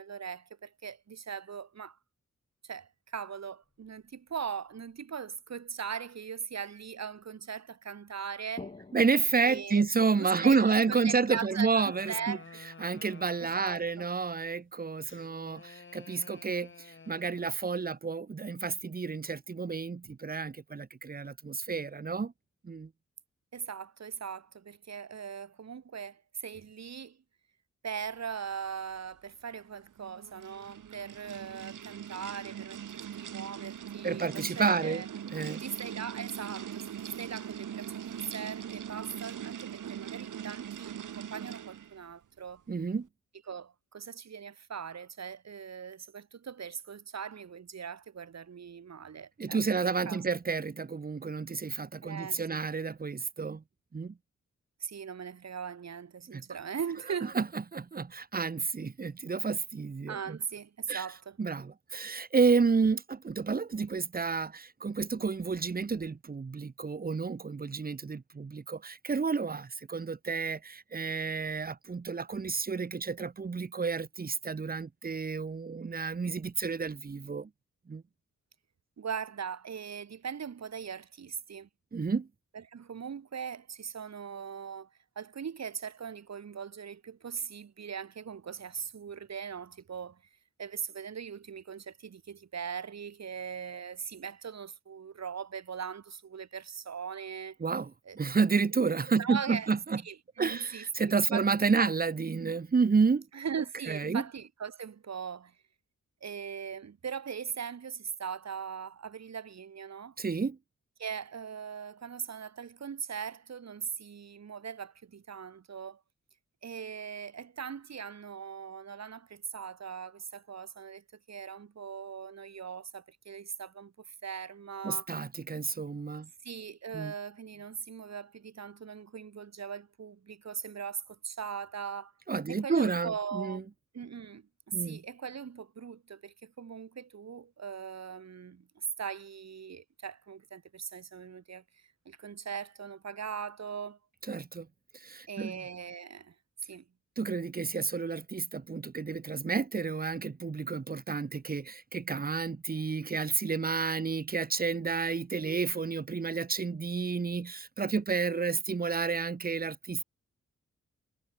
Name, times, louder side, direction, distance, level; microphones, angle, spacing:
voice 1, 0.0-2.0 2.6-8.7 9.5-9.8 10.2-12.4 13.4-14.1 23.5-27.2 27.8-35.1 35.5-42.6 43.5-50.3 52.0-52.6 54.8-57.4 60.1-61.4 79.0-81.7 82.5-84.9 85.2-90.2 90.6-97.6 98.1-98.2 99.2-99.7 100.0-101.5 101.8-101.9 103.3-105.6 106.2-110.2 111.0-116.0 116.6-125.1 126.4-132.1 132.5-133.6 133.9-144.0 145.3-146.4 146.7-146.8, right 7 dB, 60° right, 2.2 m, -40 dB
sound 1, 3.6-5.0 6.8-6.9 7.1-7.2 8.3-11.7, left 3 dB, 20° left, 1.8 m, -52 dB
voice 2, 8.9-12.4 12.8-22.3 22.6-22.9 34.0-35.0 35.3-35.6 42.7-43.1 49.4-53.6 53.9-54.2 56.3-56.4 57.2-57.5 57.7-60.4 60.9-61.1 61.4-77.5 77.9-78.0 81.9-82.3 97.6-100.0 100.4-103.3 103.9-104.2 110.2-110.6 124.8-126.3 126.9-127.1 132.3-133.6 134.7-135.0 144.3-144.7 144.9-145.6 147.2-160.0, right 5 dB, 30° right, 1.0 m, -30 dB
sound 2, 11.2-14.0 15.0-17.6, left 4 dB, 40° left, 4.4 m, -52 dB
sound 3, 29.9-42.0, right 9 dB, 85° right, 1.4 m, -41 dB
wide cardioid pair, 115°, 30 cm